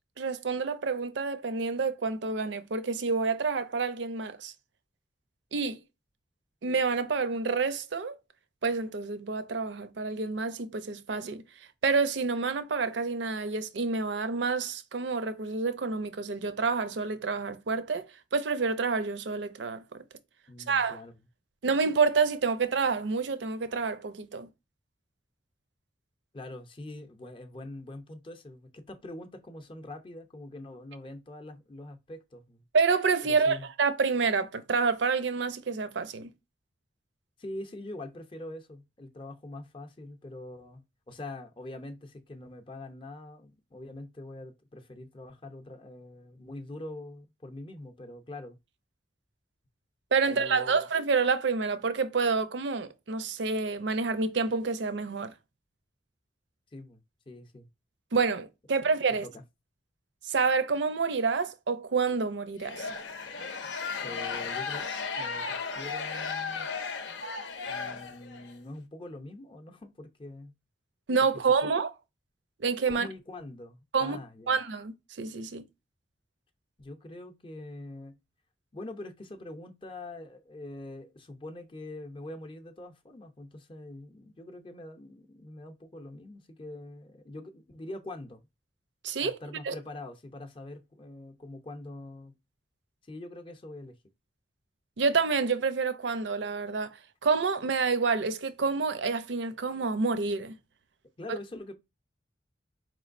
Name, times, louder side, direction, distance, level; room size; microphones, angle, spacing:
voice 1, 0.2-4.5 5.5-5.8 6.6-8.2 8.6-11.4 11.8-18.1 18.3-19.8 20.7-21.0 21.6-24.5 32.7-36.3 50.1-55.3 58.1-59.3 60.2-62.9 71.1-71.9 72.6-73.1 73.9-74.2 74.5-75.6 89.0-89.3 89.6-89.7 95.0-100.5, right 4 dB, 75° right, 0.5 m, -28 dB
voice 2, 20.5-21.1 26.3-32.6 33.2-33.7 37.4-48.6 50.2-50.8 56.7-57.7 59.2-59.4 64.0-64.9 65.2-66.7 67.7-70.5 71.6-71.7 72.9-74.5 76.8-78.2 78.7-88.5 89.2-92.3 93.1-93.9 101.2-101.7, left 1 dB, 30° left, 0.5 m, -44 dB
sound 1, 62.6-68.5, left 5 dB, 85° left, 0.7 m, -35 dB
4.5 x 3.1 x 2.5 m
head